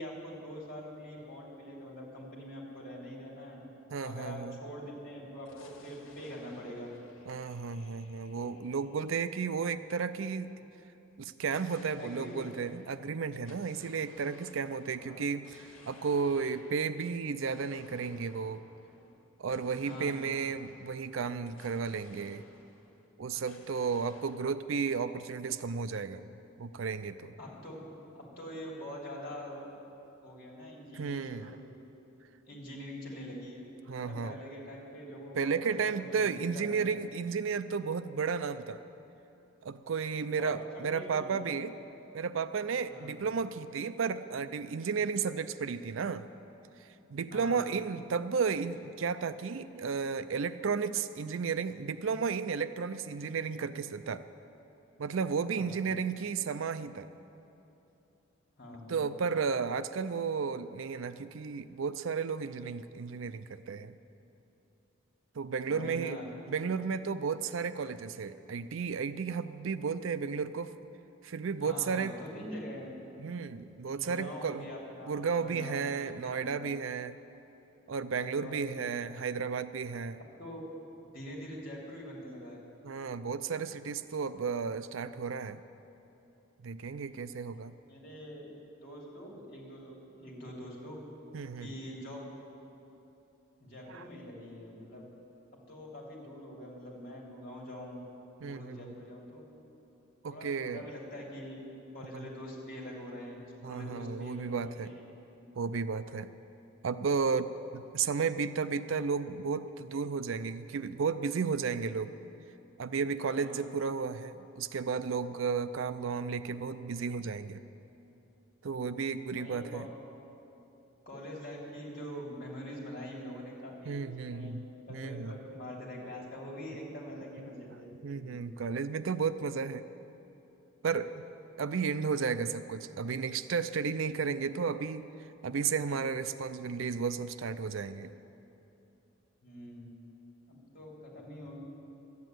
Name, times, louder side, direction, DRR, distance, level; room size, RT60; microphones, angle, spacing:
voice 1, 0.0-3.6 4.0-6.9 12.0-12.8 14.9-15.2 19.8-20.2 27.4-27.8 28.1-29.7 30.2-31.6 32.5-33.6 33.9-37.0 40.4-40.5 40.9-41.4 42.9-43.2 47.3-47.6 55.5-55.7 58.6-59.2 65.6-66.3 71.6-72.9 74.0-76.7 78.2-79.0 80.4-80.6 81.1-82.6 87.0-87.3 87.9-88.5 88.8-91.0 91.6-92.2 93.6-95.0 95.7-98.0 98.4-99.4 100.3-101.6 101.9-105.2 113.4-113.7 119.3-119.9 121.0-124.5 124.9-128.3 139.4-139.9 140.5-141.6, equal, 45° left, -3 dB, 3.1 m, -44 dB
voice 2, 3.9-4.6 7.3-10.5 11.2-18.6 19.4-22.4 23.2-26.2 26.6-27.3 30.9-31.5 33.9-34.4 35.3-38.8 39.6-41.7 42.1-46.3 47.1-54.2 55.0-57.1 58.9-64.0 65.4-66.2 66.5-70.7 71.2-72.2 73.2-74.6 75.1-77.2 77.9-80.2 82.8-85.6 86.6-87.7 91.3-91.7 93.9-94.0 98.4-98.9 100.2-100.9 102.2-102.3 103.6-104.9 105.6-106.3 106.8-112.1 112.8-117.6 118.6-119.9 123.9-125.3 128.0-129.8 130.8-131.2 131.6-135.1 135.4-138.1, right 5 dB, 75° right, 13 dB, 0.5 m, -33 dB
sound 1, 5.4-10.2 11.4-23.1 23.4-24.5, left 3 dB, 90° left, 1.6 m, -59 dB
13.0 x 8.3 x 9.2 m, 2.9 s
head